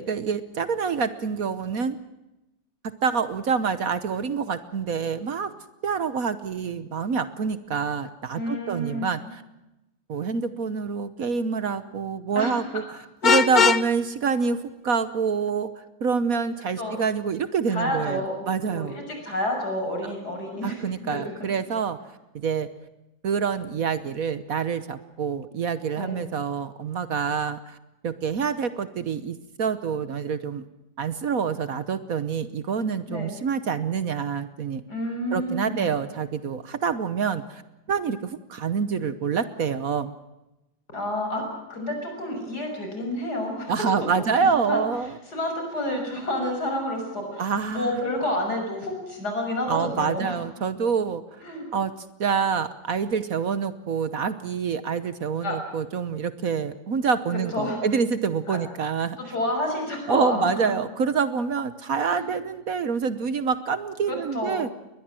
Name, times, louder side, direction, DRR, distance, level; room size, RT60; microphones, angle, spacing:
voice 1, 0.0-2.0 3.0-5.5 5.8-9.4 10.1-12.8 13.2-15.7 16.0-19.0 20.6-22.0 22.3-22.7 23.2-27.8 28.0-30.6 31.0-34.8 35.3-37.6 37.9-40.1 43.7-45.2 47.4-48.0 49.7-51.4 51.7-51.9 52.2-59.2 60.1-64.7, right 6 dB, 55° right, 13 dB, 1.4 m, -26 dB
voice 2, 8.3-9.1 12.4-12.6 16.8-17.0 17.7-21.3 26.0-26.1 33.1-33.3 34.9-35.9 40.9-44.8 45.3-50.4 51.4-51.7 55.4-55.6 57.5-57.8 58.5-58.6 59.3-60.7 62.0-62.3 64.1-64.6, left 1 dB, 65° left, 3 dB, 6.9 m, -29 dB
Vehicle horn car horn honking, 13.2-13.9, left 5 dB, 40° left, 0.7 m, -18 dB
22.5 x 20.0 x 7.6 m, 0.95 s
omnidirectional pair, 1.9 m